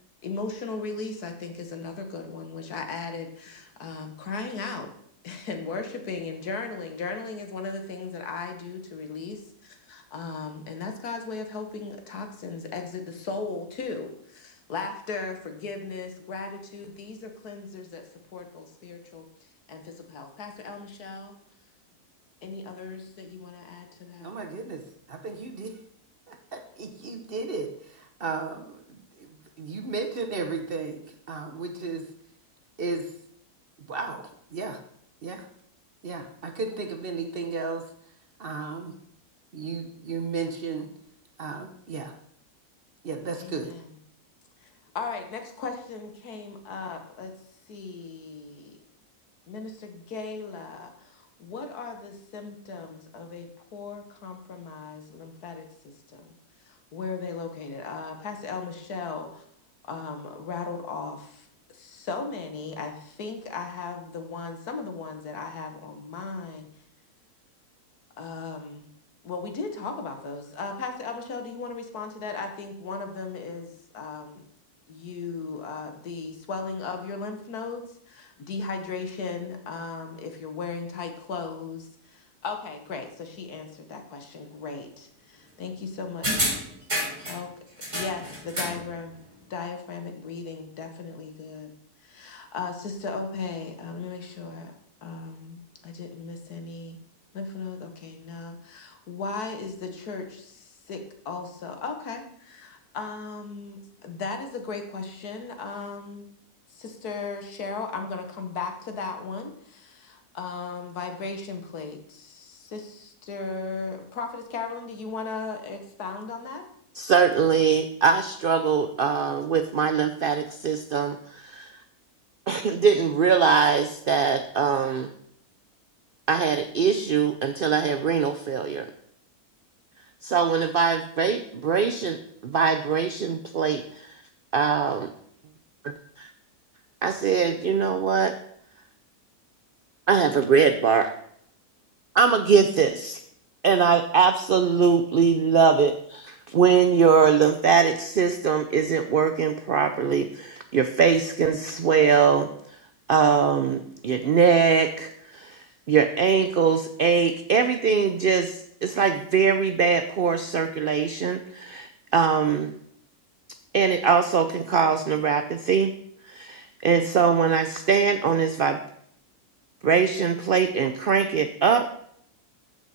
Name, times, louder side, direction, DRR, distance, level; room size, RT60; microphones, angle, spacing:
voice 1, 0.2-4.9 5.2-19.2 19.7-21.4 22.4-24.3 43.4-43.9 44.6-47.3 47.7-48.8 49.5-59.4 59.9-66.7 68.2-68.9 69.2-74.4 74.9-86.6 87.3-87.5 87.9-89.2 89.5-91.7 92.0-94.7 95.0-97.0 97.3-106.3 106.7-116.6, left 4 dB, 90° left, 5 dB, 1.8 m, -36 dB
voice 2, 24.2-24.8 25.1-25.8 26.3-29.3 29.6-32.1 32.8-33.1 33.9-34.8 35.2-35.5 36.0-37.8 38.4-39.0 39.5-40.9 41.4-42.1 43.0-43.7, right 4 dB, 45° right, 5 dB, 1.0 m, -34 dB
sound 1, 86.2-87.4 87.8-88.8 89.1-89.2, equal, 30° right, 3.9 m, -29 dB
voice 3, 117.0-121.7 122.5-125.1 126.3-128.9 130.2-132.2 132.4-134.2 134.5-135.1 135.8-136.3 137.0-138.3 140.1-141.1 142.1-143.2 143.6-152.8 153.1-162.7 163.7-165.9 166.2-168.8 169.8-171.9, right 6 dB, 75° right, 8 dB, 0.5 m, -22 dB
14.5 x 4.9 x 4.1 m, 0.67 s
omnidirectional pair, 1.6 m